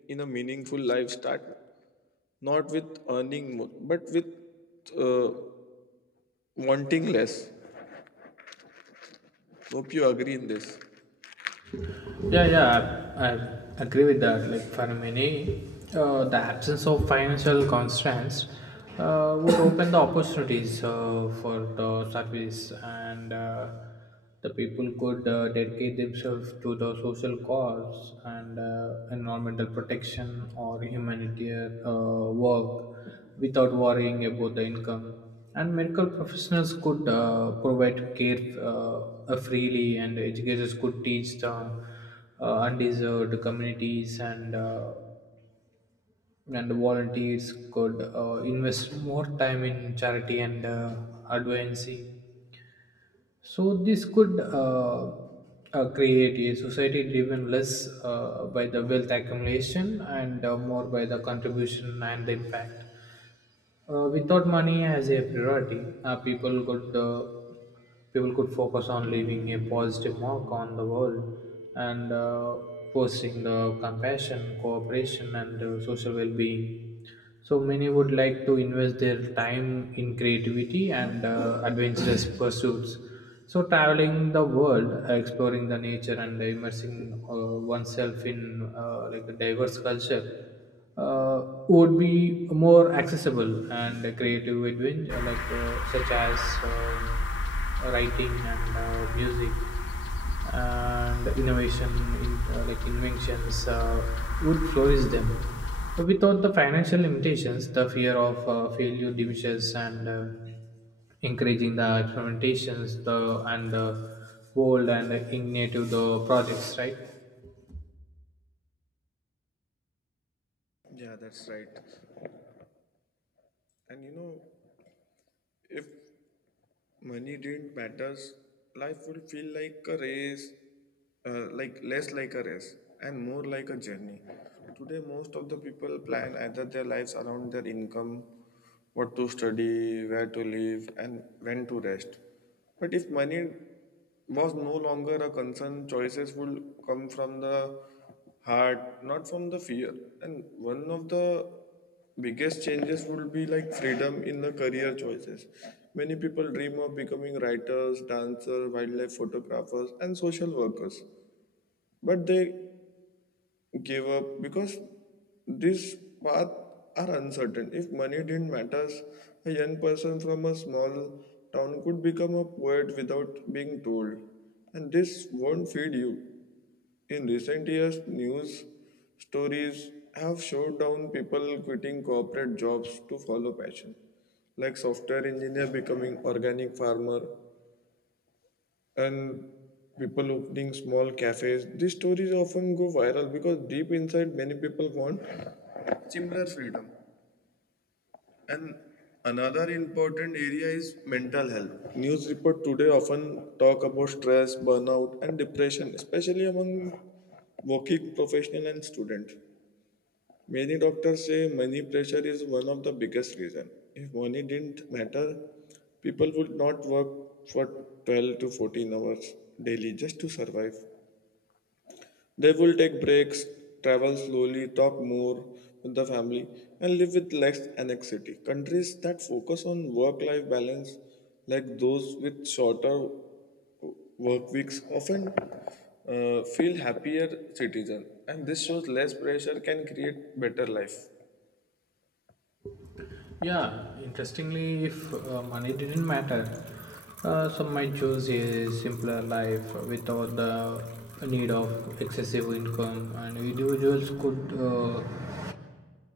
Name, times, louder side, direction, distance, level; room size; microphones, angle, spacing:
voice 1, 0.1-1.4 2.4-4.3 4.9-5.4 6.6-9.2 9.5-10.8 11.2-11.6 120.9-122.4 123.9-124.4 125.7-125.9 127.0-128.3 128.8-130.5 131.2-132.7 133.0-138.2 139.0-142.0 142.8-143.6 144.3-147.7 148.5-151.5 152.2-161.0 162.0-162.6 163.7-164.8 165.5-165.9 166.2-166.6 167.0-169.0 169.4-171.2 171.5-174.2 174.7-176.2 177.1-178.6 179.3-183.9 184.6-187.3 189.0-189.4 190.0-196.9 198.5-198.8 199.2-207.0 207.3-209.3 210.5-213.7 214.0-215.4 216.0-217.2 217.5-219.3 219.6-220.8 221.9-222.0 222.4-223.4 223.8-225.5 225.8-226.5 226.8-230.9 231.5-233.1 233.8-235.7 236.0-241.0, left 3 dB, 50° left, 0.8 m, -29 dB
voice 2, 11.7-23.7 24.4-32.7 33.0-35.1 35.5-45.0 46.5-52.1 53.4-55.1 55.7-62.7 63.0-63.2 63.9-67.2 68.1-71.2 71.7-72.6 72.9-76.7 77.0-77.2 77.5-83.2 83.5-90.2 91.0-97.1 97.8-99.5 100.4-104.0 104.4-105.3 106.0-110.3 111.2-117.0 242.6-250.9 251.2-255.5, right 1 dB, 15° right, 1.7 m, -27 dB
sound 1, 69.0-76.9, right 2 dB, 80° right, 1.8 m, -41 dB
sound 2, 95.1-106.0, left 2 dB, 75° left, 1.2 m, -29 dB
sound 3, 245.0-254.3, right 3 dB, 65° right, 4.2 m, -49 dB
26.5 x 23.5 x 7.5 m
head